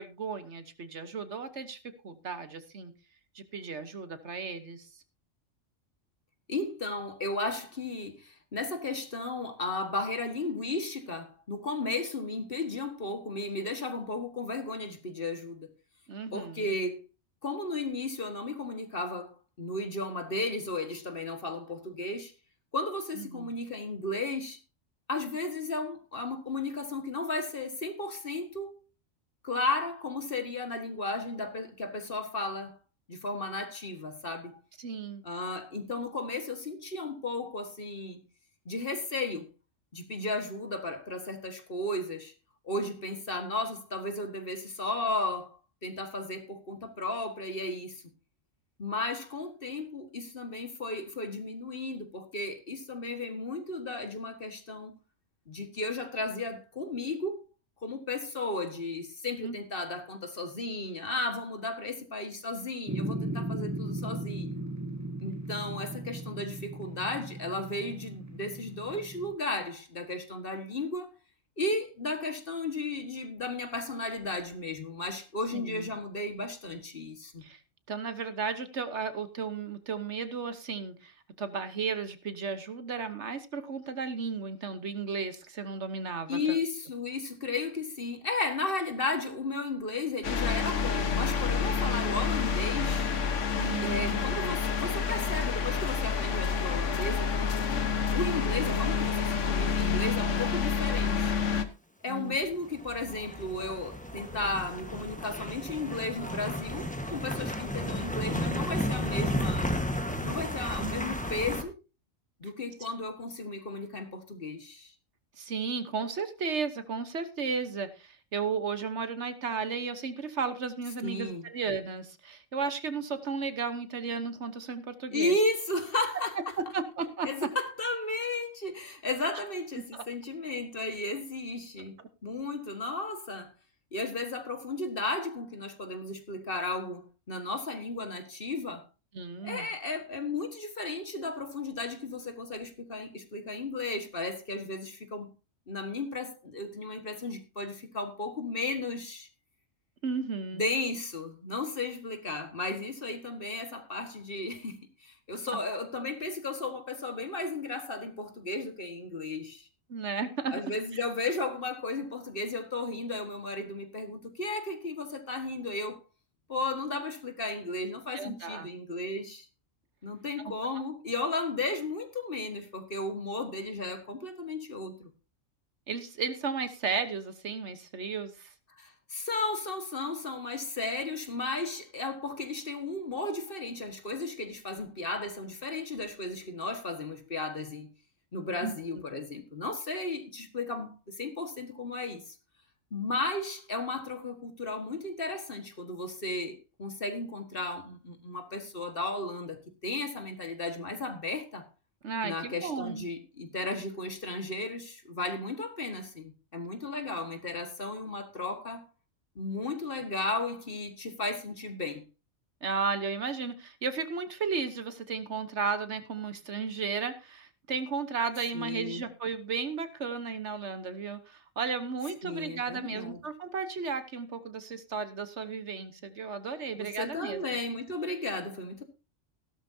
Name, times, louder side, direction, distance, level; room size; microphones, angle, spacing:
voice 1, 0.0-2.9 3.3-4.9 16.1-16.7 23.2-23.5 34.8-35.2 59.4-59.6 75.5-75.9 77.4-77.6 77.9-86.6 93.5-94.4 102.1-102.3 115.4-125.3 126.7-127.5 129.9-130.0 139.1-139.7 150.0-150.6 155.5-155.6 159.9-160.6 168.1-168.7 170.4-170.5 175.9-178.5 188.6-189.0 202.0-203.0 212.6-227.4, right 5 dB, 60° right, 1.4 m, -34 dB
voice 2, 6.5-15.7 16.3-17.0 17.4-22.3 22.7-24.6 25.1-28.7 29.4-32.8 33.1-34.6 35.2-38.2 38.6-39.5 39.9-42.3 42.6-45.6 45.8-48.0 48.8-54.9 55.5-57.4 57.8-64.6 65.2-71.1 71.6-77.4 86.3-93.1 93.8-97.5 98.1-101.4 102.0-109.7 110.2-111.8 112.4-114.9 121.0-121.4 125.1-126.6 127.2-132.0 132.2-133.5 133.9-138.8 139.4-145.3 145.7-149.3 150.5-159.7 160.5-166.0 166.5-169.4 170.0-175.1 178.8-187.9 188.3-192.2 192.9-199.6 199.8-201.7 202.2-208.8 209.3-212.0 218.5-219.1 222.2-223.2 226.8-228.8, left 2 dB, 45° left, 1.8 m, -34 dB
sound 1, 62.9-69.3, right 1 dB, 15° right, 0.9 m, -37 dB
sound 2, 90.2-101.6, left 6 dB, 70° left, 1.4 m, -28 dB
sound 3, 102.3-111.6, equal, 5° left, 1.3 m, -33 dB
16.0 x 12.5 x 2.8 m
omnidirectional pair, 1.3 m